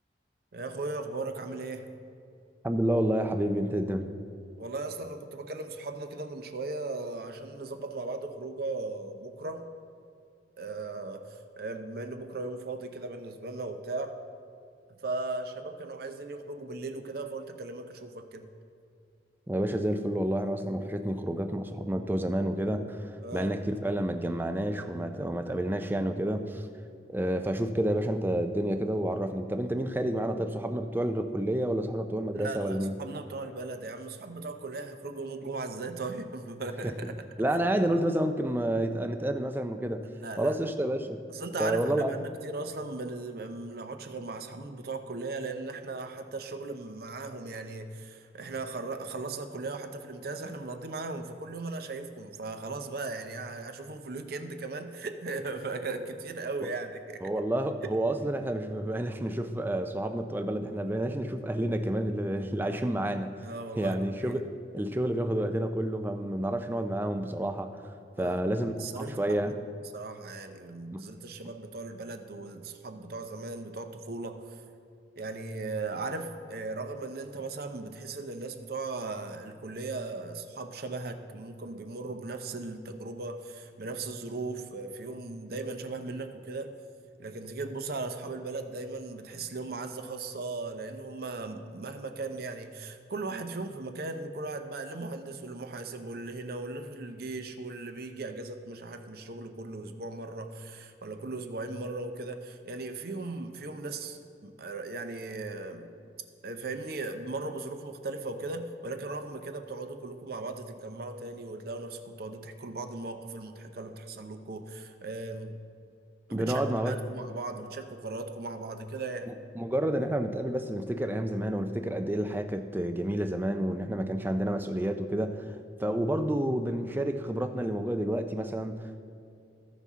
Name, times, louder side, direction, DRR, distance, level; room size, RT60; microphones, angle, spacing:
voice 1, 0.5-1.9 4.6-9.7 10.6-14.2 15.0-18.5 23.2-23.5 32.3-37.2 40.1-40.5 41.3-57.2 63.4-64.0 64.2-64.4 68.2-69.6 69.9-74.6 75.2-86.7 87.2-105.9 106.4-115.6 116.3-119.3, right 3 dB, 55° right, 7 dB, 0.6 m, -37 dB
voice 2, 2.6-4.1 19.5-26.7 27.1-33.0 36.8-36.9 37.4-40.1 40.4-41.2 41.6-42.3 57.2-63.3 63.8-64.5 64.7-67.8 68.2-69.6 70.9-71.0 116.3-117.0 119.6-129.0, right 1 dB, 10° right, 7 dB, 0.4 m, -29 dB
15.0 x 5.6 x 3.6 m, 2.5 s
head